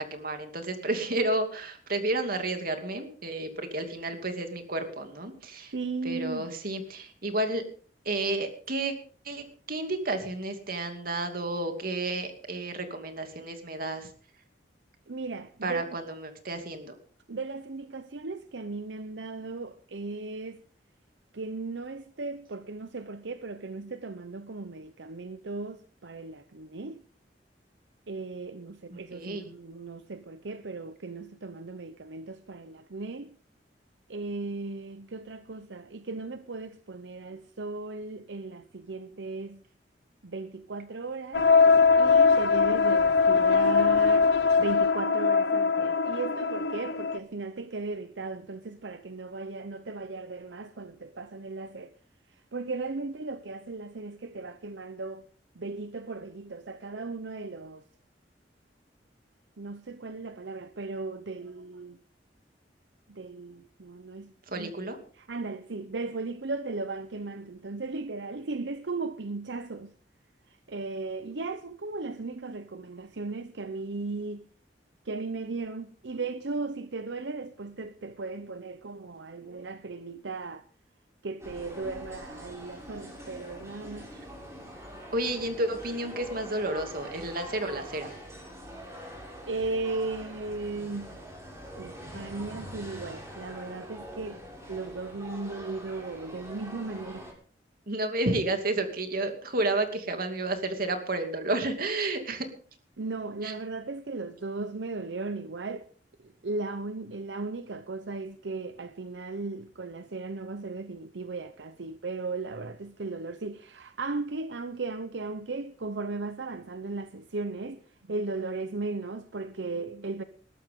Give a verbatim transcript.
a quemar. Entonces prefiero, prefiero no arriesgarme, eh, porque al final pues es mi cuerpo, ¿no? Sí. Pero sí, igual, eh, ¿qué, qué, qué indicaciones te han dado o qué eh, recomendaciones me das Mira, para de, cuando me esté haciendo? de las indicaciones que a mí me han dado es que no esté, porque no sé por qué, pero que no esté tomando como medicamentos para el acné. Eh, no sé, Ok, eso sí, no, no sé por qué, pero que no esté tomando medicamentos para el acné. Eh, ¿Qué otra cosa? Y que no me puedo exponer al sol en las siguientes veinticuatro horas y te debes de rasurar veinticuatro horas antes. ¿Y esto por qué? Porque al final te queda irritado, entonces para que no vaya, no te vaya a arder más cuando te pasan el láser. Porque realmente lo que hace el láser es que te va quemando vellito por vellito, o sea, cada uno de los, no sé cuál es la palabra, pero del del, no, no es, folículo. ándale, sí, del folículo te lo van quemando, entonces literal sientes como pinchazos. Eh, y ya son como las únicas recomendaciones que a mí, que a mí me dieron, y de hecho si te duele después te, te pueden poner como alguna cremita que te duerma ahí en la zona, pero nada más. Oye, y en tu opinión, ¿qué es más doloroso, el láser o la cera? Eh, España, sí, bueno, la verdad es que los dos me han dolido de la misma manera. No me digas eso, que yo juraba que jamás me iba a hacer cera por el dolor. No, la verdad es que los dos me dolieron igual. La, un- la única cosa es que al final con la cera no va a ser definitivo y acá sí, pero la verdad es que el dolor sí. Aunque, aunque, aunque, aunque conforme vas avanzando en las sesiones, el dolor es menos porque el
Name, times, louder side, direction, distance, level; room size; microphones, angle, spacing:
voice 1, 0.0-5.7 6.0-7.6 8.0-8.9 9.2-14.1 15.6-17.0 28.9-29.5 64.5-65.0 85.1-88.1 97.9-102.5 103.4-103.5, right 2 dB, 55° right, 2.6 m, -31 dB
voice 2, 5.7-6.5 15.1-15.8 17.3-20.6 21.3-27.0 28.1-33.3 34.1-39.6 40.2-41.6 42.0-44.3 44.6-51.9 52.5-55.2 55.6-57.8 59.6-62.0 63.1-64.7 65.1-69.9 70.7-74.4 75.1-80.6 81.2-84.1 84.7-85.0 89.5-91.2 91.8-94.4 94.7-97.3 103.0-105.9 106.2-117.8 118.1-120.2, right 3 dB, 85° right, 0.8 m, -36 dB
sound 1, 41.3-47.2, left 5 dB, 70° left, 0.8 m, -21 dB
sound 2, 81.4-97.3, equal, 15° right, 5.7 m, -44 dB
20.5 x 13.0 x 3.7 m
head